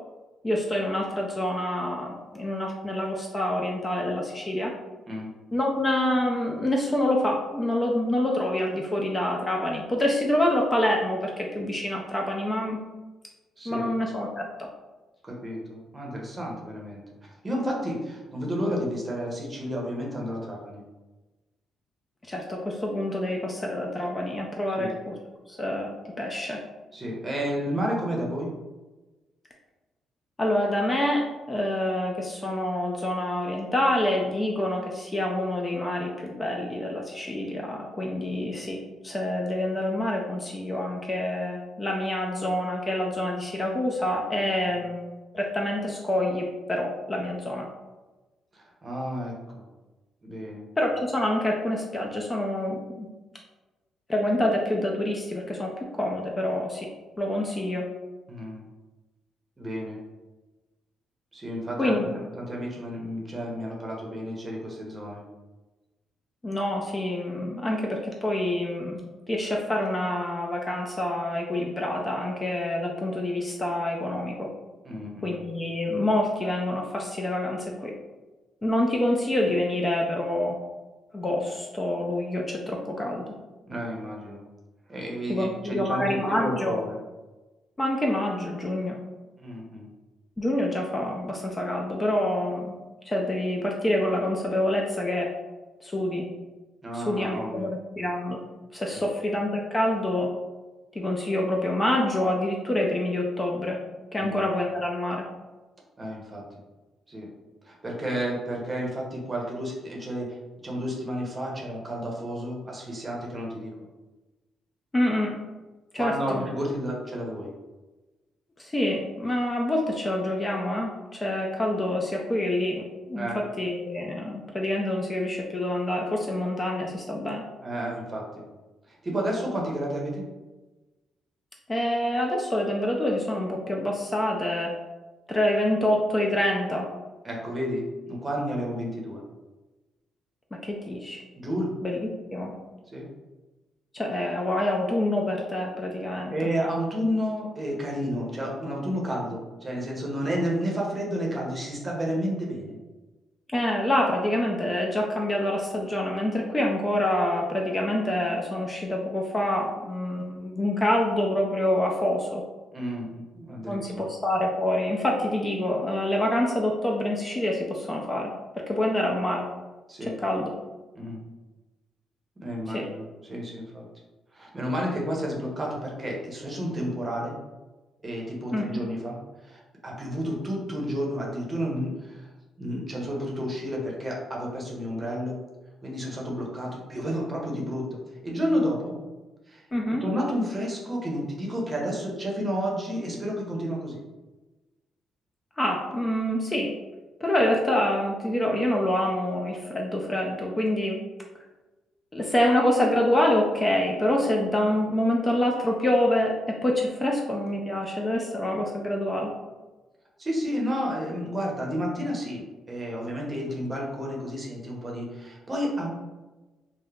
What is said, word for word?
Io sto in un'altra zona, in una nella costa orientale della Sicilia. Mh. Non mhmm, nessuno lo fa, non lo non lo trovi al di fuori da Trapani. Potresti trovarlo a Palermo perché è più vicino a Trapani, ma ma Sì. non ne sono certa. Capito. Ah, interessante veramente. Io infatti non vedo l'ora di visitare la Sicilia, ovviamente andrò a Trapani. Certo, a questo punto devi passare da Trapani a provare il Sì, couscous di pesce. sì. E il mare com'è da voi? Allora, da me, ehm, che sono zona orientale, dicono che sia uno dei mari più belli della Sicilia, quindi sì, se devi andare al mare consiglio anche la mia zona, che è la zona di Siracusa e, mhmm, prettamente Scogli, però la mia zona. Ah, ecco. Bene. Però ci sono anche alcune spiagge, sono, mhmm, frequentate più da turisti perché sono più comode, però sì, lo consiglio. Mh. Bene. Sì, infatti anche Quindi t tanti amici me ne mhmm, cioè mi hanno parlato bene, cioè di queste zone. no, sì, mhmm, anche perché poi, mhmm, riesci a fare una vacanza equilibrata anche dal punto di vista economico. Mh, mh. Quindi molti vengono a farsi le vacanze qui. Non ti consiglio di venire però agosto, luglio, c'è troppo caldo. Eh, immagino. Ti E cioè consiglio diciamo magari settembre, ottobre. maggio, ma anche maggio, giugno. Mh-mh. Giugno già fa abbastanza caldo, però cioè devi partire con la consapevolezza che sudi, sudi Ah, anche solo ovvio. respirando. Se Sì. soffri tanto il caldo ti consiglio proprio maggio o addirittura i primi di ottobre, che ancora Mh-mh. puoi andare al mare. Eh, infatti. Sì. Perché perché infatti qualche due sett cioè diciamo due settimane fa c'era un caldo afoso, asfissiante che non ti dico. Mh-mh, Ma no, certo. figurati da cioè da voi. Sì, ma a volte ce la giochiamo, eh. C'è caldo sia qui che lì. Eh, Infatti, ehm, praticamente non si capisce più dove andare. Forse in montagna si sta bene. eh, infatti. Tipo adesso quanti gradi avete? Ehm, adesso le temperature si sono un po' più abbassate, tra i ventotto e i trenta. Ecco vedi? No, qua ne avevo ventidue. Ma che dici? Giuro, Bellissimo. sì. Cioè, è au è autunno per te È praticamente. autunno, ehm, carino, cioè un autunno caldo, cioè nel senso non è ne né fa freddo né caldo, si sta veramente bene. Eh, là praticamente è già cambiata la stagione, mentre qui ancora praticamente sono uscita poco fa, mhmm, un caldo proprio afoso. Mh, Non si può addirittura. stare fuori. Infatti ti dico, ehm, le vacanze ad ottobre in Sicilia si possono fare, perché puoi andare al mare. Sì. C'è caldo. Mh. Eh, Sì. immagino. Sì, sì, infatti. Meno male che qua si è sbloccato perché è successo un temporale, ehm, tipo tre Mh-mh. giorni fa. Ha piovuto tutto il giorno, addirittura n mhmm, cioè non sono potuto uscire perché avevo perso il mio ombrello, quindi son stato bloccato, pioveva proprio di brutto. Il giorno dopo è Mh-mh. tornato un fresco che non ti dico che adesso c'è fino a oggi e spero che continua così. Ah, mhmm, sì, però in realtà ti dirò, io non lo amo il freddo freddo, quindi se è una cosa graduale okay, però se da un momento all'altro piove e poi c'è fresco non mi piace, deve essere una cosa graduale. Sì, sì, no, ehm, guarda di mattina sì, ehm, ovviamente entri in balcone così senti un po' di poi a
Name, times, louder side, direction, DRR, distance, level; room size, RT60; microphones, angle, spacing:
voice 1, 0.4-4.7 5.5-12.8 13.7-14.7 22.3-25.2 25.5-25.9 26.2-26.6 30.4-38.8 39.0-47.7 50.8-53.1 54.1-56.9 57.2-57.8 61.8-62.1 66.4-69.0 69.3-74.5 75.2-77.9 78.6-80.6 81.1-83.3 85.3-86.8 87.8-89.0 90.4-92.7 93.1-95.3 95.8-96.3 96.9-98.4 98.7-100.3 100.9-103.8 104.1-105.2 114.9-115.3 115.9-116.4 118.6-127.4 131.7-134.7 135.3-136.9 140.6-141.2 141.8-142.5 143.9-146.3 153.5-162.4 163.7-168.3 168.7-169.5 170.0-170.5 172.7-172.9 178.5-178.8 189.7-190.0 195.6-196.7 197.2-201.0 202.1-209.3, left 1 dB, 20° left, -1 dB, 0.4 m, -26 dB
voice 2, 13.6-13.9 15.2-17.0 17.4-20.8 24.8-24.9 26.9-28.5 48.5-49.6 50.2-50.7 58.3-58.6 59.6-60.0 61.3-62.0 62.4-65.2 74.8-75.3 83.7-84.4 84.9-87.0 89.4-89.9 96.8-97.7 98.9-99.0 104.2-104.5 106.0-106.4 107.1-107.3 107.7-110.3 110.6-113.7 116.0-117.5 123.2-123.4 127.6-128.2 129.0-130.2 137.2-139.2 141.4-141.7 142.9-143.1 146.3-152.8 162.7-163.1 163.3-164.1 169.9-170.1 170.9-171.2 172.4-173.8 174.3-177.3 178.0-179.2 179.4-182.3 182.6-185.4 185.8-187.8 188.2-188.9 189.5-189.6 190.0-194.0 210.2-215.9, equal, 25° right, -2 dB, 0.7 m, -31 dB
3.1 x 2.1 x 2.3 m, 1.2 s
cardioid pair, 90°, 0 cm